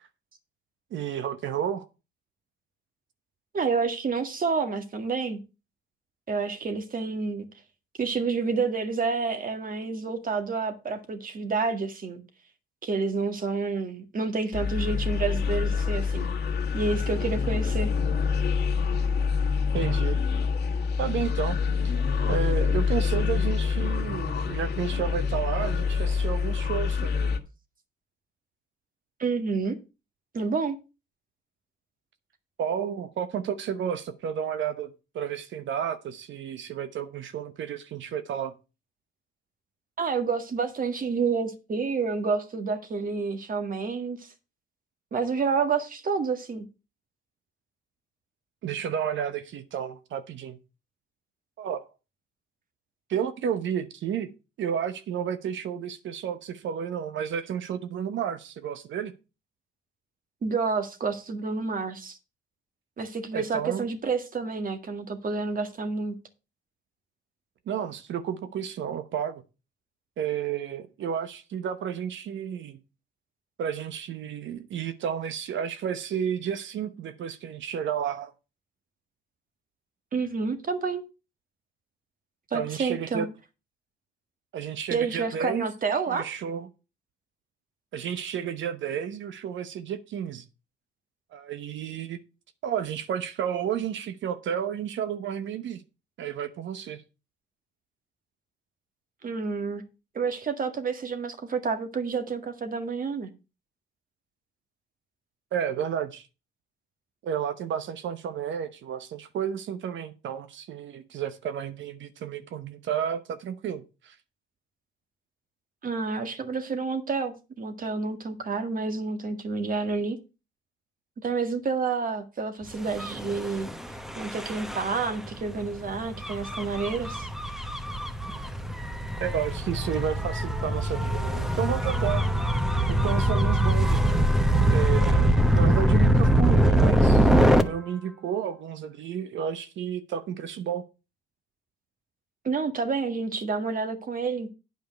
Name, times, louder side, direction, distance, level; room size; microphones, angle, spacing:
voice 1, 0.9-1.9 19.7-20.2 21.0-21.6 21.8-21.9 22.3-27.4 32.6-38.5 48.6-50.6 51.6-51.9 53.1-54.3 54.6-59.1 63.3-63.8 67.7-69.4 70.2-72.8 73.6-78.3 82.5-83.3 84.5-85.7 86.1-86.7 87.9-90.4 91.3-92.2 92.6-95.8 96.2-97.0 105.5-106.2 107.2-114.2 129.2-132.2 132.9-134.2 134.7-140.8, right 8 dB, 70° right, 1.0 m, -31 dB
voice 2, 3.5-5.4 6.3-7.5 8.0-12.2 12.8-16.3 16.7-17.9 29.2-29.8 30.3-30.8 40.0-44.3 45.1-46.7 60.4-62.2 63.0-66.2 80.1-81.0 82.5-83.3 84.9-86.3 99.2-99.8 100.1-103.3 115.8-120.2 121.2-123.7 124.2-127.3 142.4-144.5, right 4 dB, 45° right, 1.8 m, -29 dB
sound 1, 14.5-27.4, left 5 dB, 60° left, 1.6 m, -26 dB
Gull seagull / Waves surf / Siren, 122.9-137.6, right 1 dB, ahead, 1.0 m, -23 dB
9.3 x 5.1 x 6.4 m
cardioid pair, 90°, 20 cm